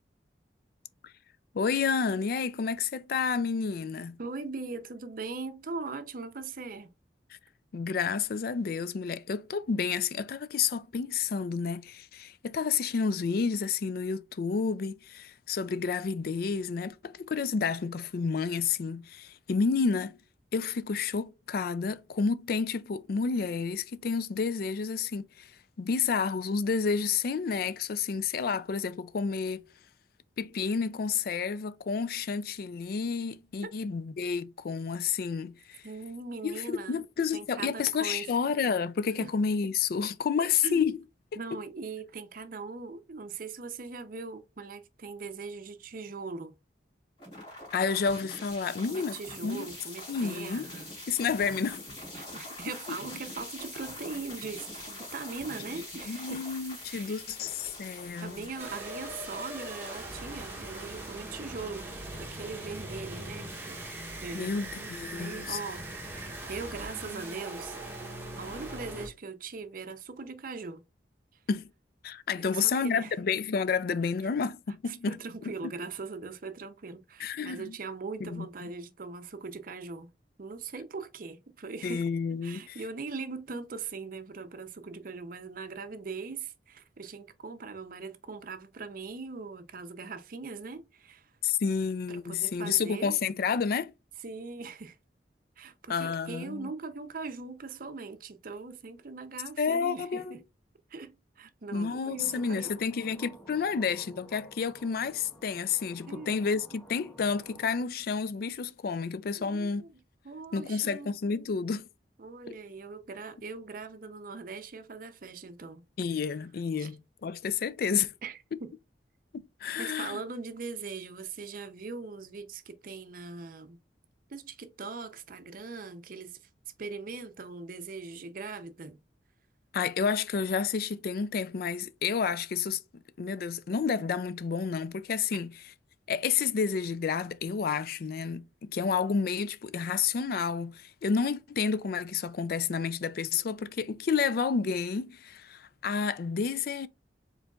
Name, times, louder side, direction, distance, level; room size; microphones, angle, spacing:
voice 1, 1.5-4.2 7.7-20.2 20.5-25.5 25.8-29.7 30.4-35.8 36.4-41.0 47.7-49.7 50.1-50.7 51.1-51.8 56.1-58.5 64.3-65.6 71.5-71.7 72.0-75.2 75.5-75.6 77.2-77.8 78.2-78.7 81.8-82.8 91.4-93.9 95.9-96.7 99.6-100.4 101.7-109.8 110.5-111.8 112.5-112.6 116.0-118.1 119.3-120.2 129.7-132.8 133.2-135.5 136.1-146.9, left 5 dB, 55° left, 0.4 m, -30 dB
voice 2, 4.2-6.9 33.6-33.7 35.8-37.1 37.3-38.3 39.2-39.3 40.6-40.9 41.4-46.5 48.9-50.9 52.2-56.4 56.9-57.2 58.1-63.8 64.2-67.8 68.4-70.8 72.3-73.1 74.9-80.1 80.4-82.1 82.4-91.3 92.1-93.2 94.2-95.0 95.6-100.4 100.9-102.7 106.1-106.5 109.4-109.9 110.2-111.1 112.2-115.8 116.8-116.9 118.2-118.7 119.8-123.8 124.3-126.4 126.8-129.0, right 4 dB, 50° right, 0.6 m, -40 dB
sound 1, 47.2-63.2, left 1 dB, 30° left, 2.9 m, -45 dB
sound 2, 58.6-69.1, right 1 dB, 15° right, 1.3 m, -41 dB
sound 3, 102.1-107.7, equal, 10° left, 0.9 m, -53 dB
5.0 x 3.9 x 2.3 m
head